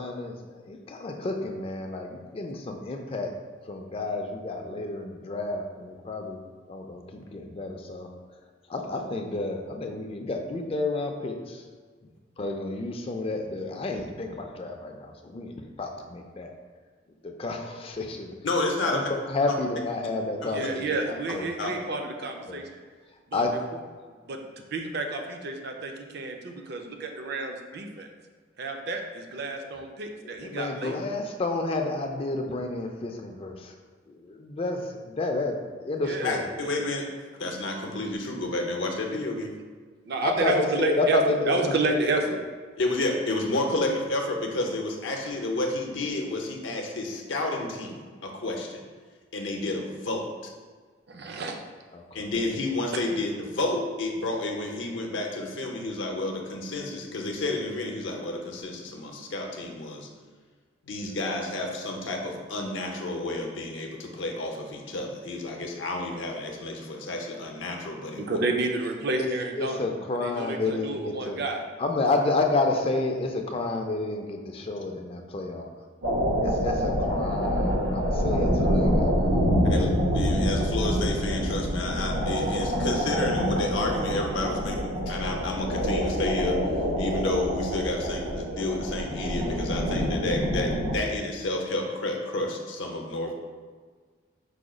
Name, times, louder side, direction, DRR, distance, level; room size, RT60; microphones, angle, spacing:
voice 1, 0.0-3.3 3.7-6.4 6.7-8.1 8.7-11.6 12.4-16.5 17.2-18.3 18.8-21.5 22.5-22.6 23.3-23.5 30.2-33.7 34.1-36.4 40.2-41.8 51.9-52.3 69.2-69.3 69.6-71.4 71.8-75.7 76.4-79.8, left 2 dB, 30° left, 3 dB, 0.4 m, -30 dB
voice 2, 18.4-19.0 20.4-20.7 21.6-21.7 36.2-37.1 37.4-39.5 42.8-48.8 49.3-50.2 52.1-60.1 60.9-68.4 79.6-79.9 80.1-86.6 87.0-93.3, left 2 dB, 70° left, 1 dB, 0.6 m, -30 dB
voice 3, 20.5-22.8 23.3-23.4 24.3-28.1 28.6-31.0 36.0-36.3 36.6-36.8 40.1-41.2 41.4-42.2 51.1-51.6 52.9-53.0 68.1-69.8 70.2-71.6, right 3 dB, 55° right, 4 dB, 0.5 m, -30 dB
sound 1, 76.0-90.9, equal, 85° right, 1.1 m, -26 dB
4.8 x 2.3 x 4.9 m, 1.5 s
head